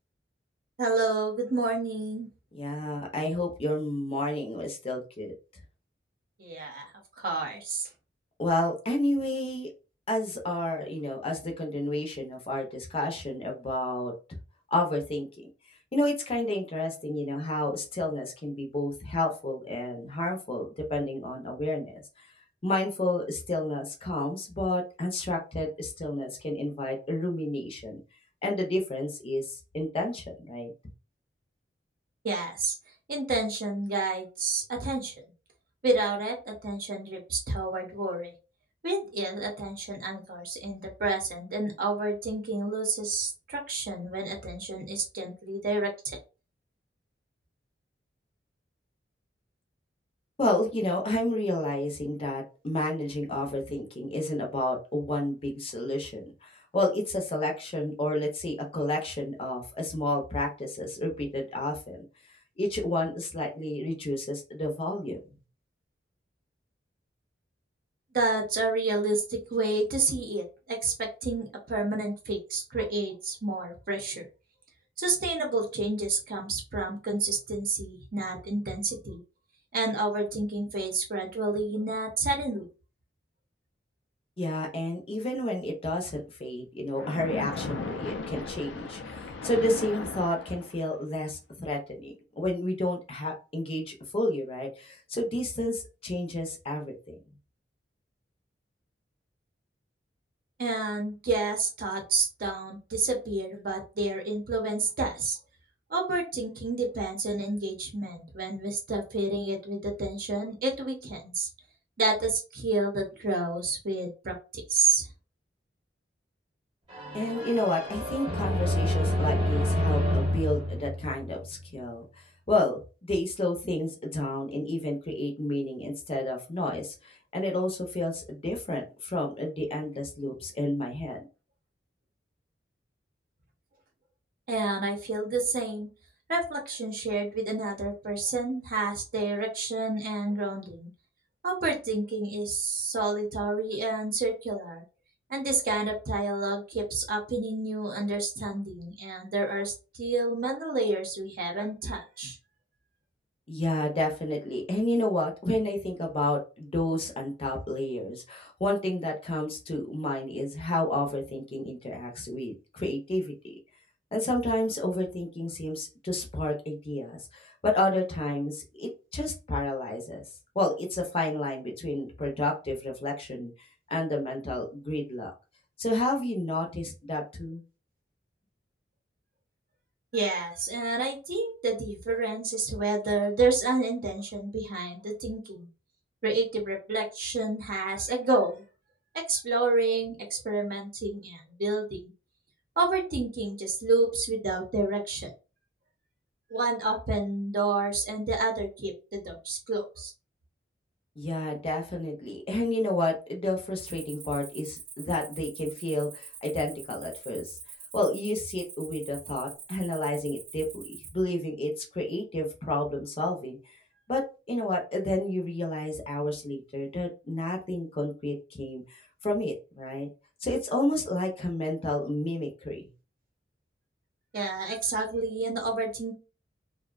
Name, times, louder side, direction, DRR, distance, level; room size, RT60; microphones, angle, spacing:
voice 1, 0.8-2.3 6.4-6.9 7.2-7.9 32.2-32.7 33.1-35.1 35.8-38.3 38.8-46.2 68.1-74.3 75.0-79.2 79.7-82.6 100.6-105.4 105.9-111.5 112.0-115.0 134.5-135.9 136.3-140.9 141.4-144.8 145.3-149.7 150.0-152.4 180.1-185.7 186.2-188.6 189.1-192.1 192.8-195.3 196.5-200.1 224.3-226.2, right 3 dB, 55° right, 2 dB, 0.7 m, -29 dB
voice 2, 2.5-5.3 8.4-9.7 10.1-14.4 14.7-15.3 15.9-22.3 22.6-28.0 28.4-30.7 50.4-62.0 62.6-65.2 84.4-97.2 117.1-122.0 122.5-131.2 153.5-163.6 164.1-170.2 170.5-173.5 173.9-175.3 175.8-177.6 201.2-207.5 207.9-213.6 214.1-214.2 214.5-220.1 220.4-222.9, left 1 dB, 35° left, 2 dB, 0.6 m, -30 dB
Splash splatter, 86.9-91.0, left 4 dB, 85° left, 0.4 m, -37 dB
sound 1, 116.9-121.7, left 1 dB, 25° right, 0.9 m, -28 dB
Cricket, 203.8-211.2, right 7 dB, 85° right, 0.6 m, -45 dB
2.5 x 2.1 x 2.3 m, 0.32 s
head